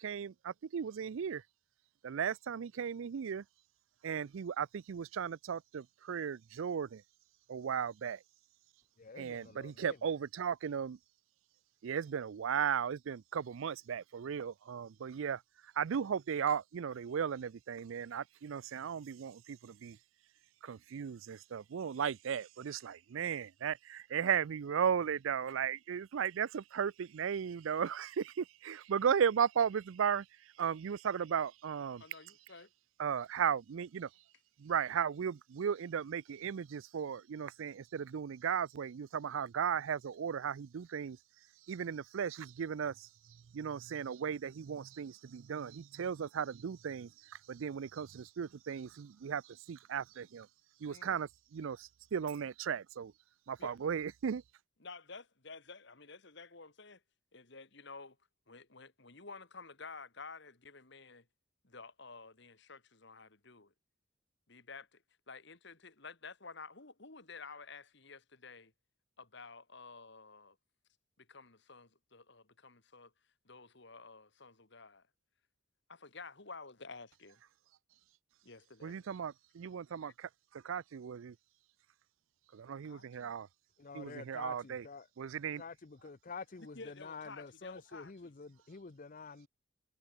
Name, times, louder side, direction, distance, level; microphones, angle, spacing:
voice 1, 0.0-1.4 2.0-3.4 4.0-7.0 7.5-8.2 9.2-11.0 11.8-15.4 15.8-20.0 20.7-30.2 30.6-32.0 33.0-34.1 34.6-41.2 41.7-42.9 43.5-47.1 47.5-49.4 49.7-50.5 50.8-51.3 51.5-51.8 52.1-53.1 53.5-54.4 78.8-80.1 80.6-81.3 82.5-83.5 83.9-84.9 85.2-85.6, right 7 dB, 70° right, 0.4 m, -36 dB
voice 2, 9.0-10.0 83.8-85.1 85.6-89.5, left 4 dB, 40° left, 0.6 m, -48 dB
voice 3, 32.0-32.7 50.9-51.2 53.6-53.8 54.8-57.0 57.3-58.2 58.5-61.3 61.6-63.7 64.5-68.7 69.2-70.6 71.2-73.1 73.5-75.1 75.9-77.4 78.4-79.0 80.0-80.1 82.8-83.3 86.6-88.4, left 4 dB, 55° left, 2.1 m, -52 dB
head